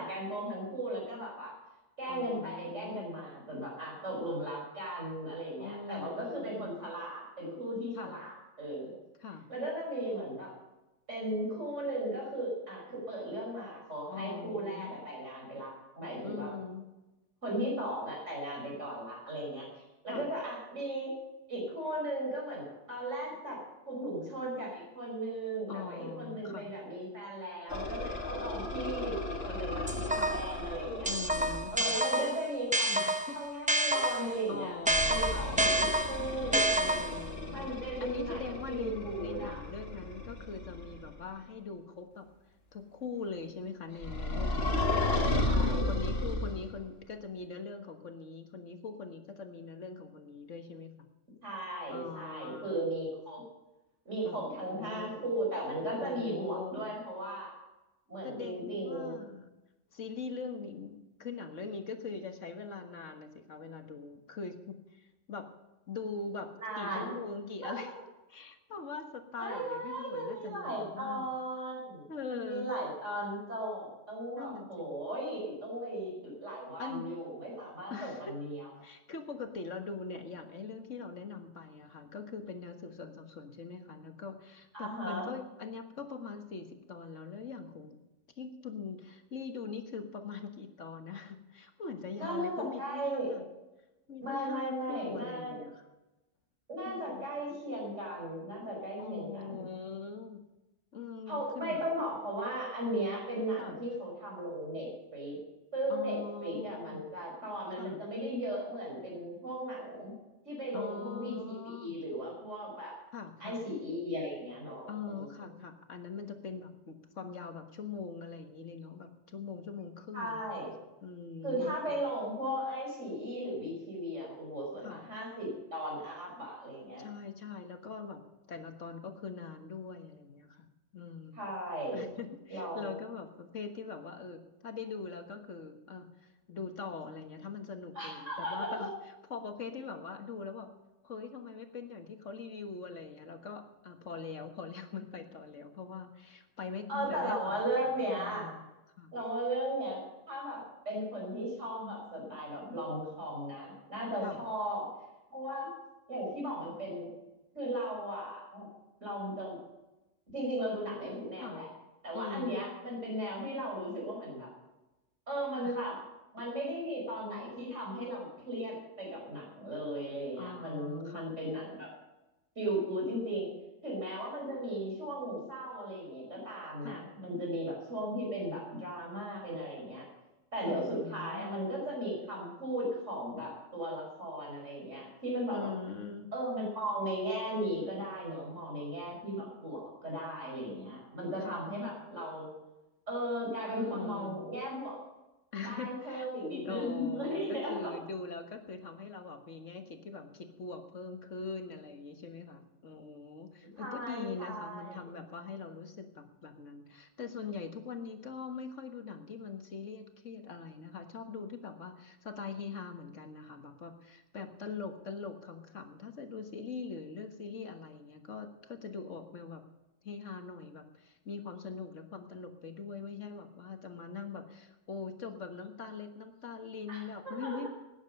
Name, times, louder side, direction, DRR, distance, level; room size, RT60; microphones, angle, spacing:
voice 1, 0.0-1.5 2.0-8.9 9.5-10.5 11.1-16.5 17.4-21.1 21.5-23.6 23.9-31.1 31.7-33.0 33.3-34.7 35.1-36.7 37.5-39.6 45.0-45.8 51.4-53.4 54.1-57.5 58.1-59.2 66.6-67.1 67.6-67.7 69.4-78.7 84.7-85.3 92.2-93.3 94.2-95.6 96.7-99.7 101.3-105.4 105.7-110.1 110.5-113.0 113.4-114.9 115.2-115.5 120.1-120.7 121.4-127.1 131.3-132.0 132.5-132.9 138.0-138.8 146.9-148.5 149.1-150.0 150.3-154.9 155.3-155.7 156.1-157.1 157.6-158.7 159.0-159.6 160.3-161.7 162.0-164.5 165.3-166.0 166.3-171.9 172.6-173.5 173.8-180.1 180.5-185.7 186.3-192.5 193.1-195.0 195.6-197.9 203.8-205.0 226.9-227.7, right 1 dB, 75° right, -2 dB, 5.5 m, -37 dB
voice 2, 2.1-3.1 5.6-6.7 8.0-8.2 9.2-9.5 14.1-14.9 16.2-16.8 20.1-20.3 25.7-26.7 30.1-30.4 31.1-32.0 33.0-33.4 34.0-35.6 36.8-37.7 38.0-42.3 42.7-44.9 45.3-50.9 51.9-52.9 54.2-55.1 56.0-56.9 58.2-59.5 59.9-65.5 65.9-67.9 68.3-71.3 72.1-72.7 74.4-74.9 76.8-77.1 77.9-78.3 78.8-88.0 88.4-93.5 94.1-95.8 96.9-97.3 99.0-100.4 100.9-101.8 103.6-103.8 105.9-107.1 107.8-108.0 110.7-112.0 113.1-113.6 114.9-120.7 121.0-121.8 124.8-125.0 127.0-128.2 128.5-130.7 130.9-131.4 131.9-138.9 139.3-140.7 141.0-147.8 148.2-148.6 149.0-149.2 154.2-154.4 161.4-161.6 162.1-162.6 165.6-165.8 166.4-166.5 170.4-171.3 176.8-177.1 180.6-181.5 185.5-186.3 191.4-191.7 193.8-194.5 195.5-219.6 220.0-227.7, left 5 dB, 80° left, 6 dB, 1.8 m, -42 dB
sound 1, 27.7-31.8 34.9-41.2 44.0-46.9, left 2 dB, 55° left, 1.8 m, -34 dB
sound 2, 29.9-30.6 31.1-34.4 34.9-37.3, right 1 dB, 10° right, 0.6 m, -29 dB
17.5 x 9.9 x 5.4 m, 1.0 s
omnidirectional pair, 1.3 m